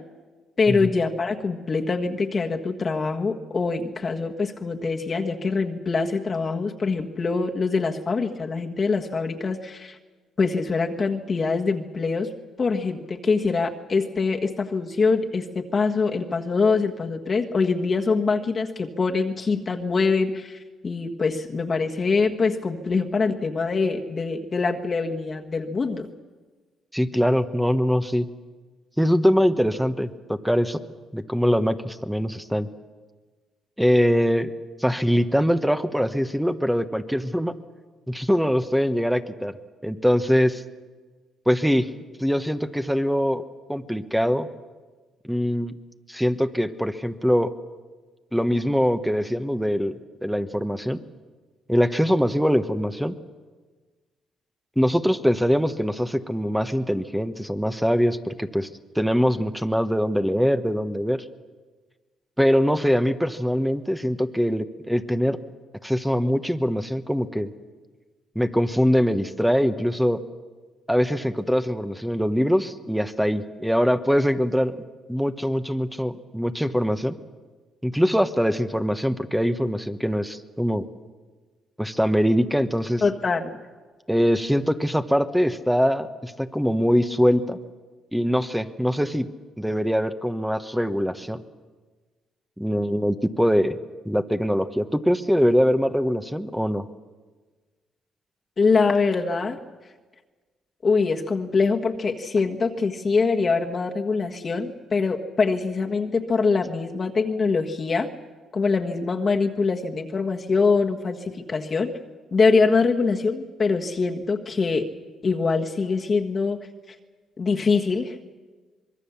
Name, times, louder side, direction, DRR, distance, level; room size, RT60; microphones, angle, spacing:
voice 1, 0.6-10.0 10.4-12.3 12.6-26.1 83.0-83.5 98.6-99.6 100.8-108.1 108.5-111.9 112.3-114.8 115.2-116.6 117.4-118.3, left 4 dB, 40° left, 2 dB, 1.6 m, -24 dB
voice 2, 26.9-28.3 29.0-30.8 31.1-32.7 33.8-34.5 34.8-37.5 38.1-39.6 39.8-40.6 41.5-41.9 42.2-43.4 43.7-44.5 45.2-45.7 46.1-47.5 48.3-51.0 51.7-53.1 54.8-58.7 58.9-61.2 62.4-65.4 65.8-67.5 68.3-70.2 70.9-74.8 75.1-77.2 77.8-80.9 81.8-83.0 84.1-87.6 88.1-89.3 89.6-91.4 92.6-93.8 94.0-96.9, equal, ahead, 9 dB, 1.2 m, -23 dB
25.0 x 21.5 x 7.2 m, 1.4 s
cardioid pair, 90°, 0 cm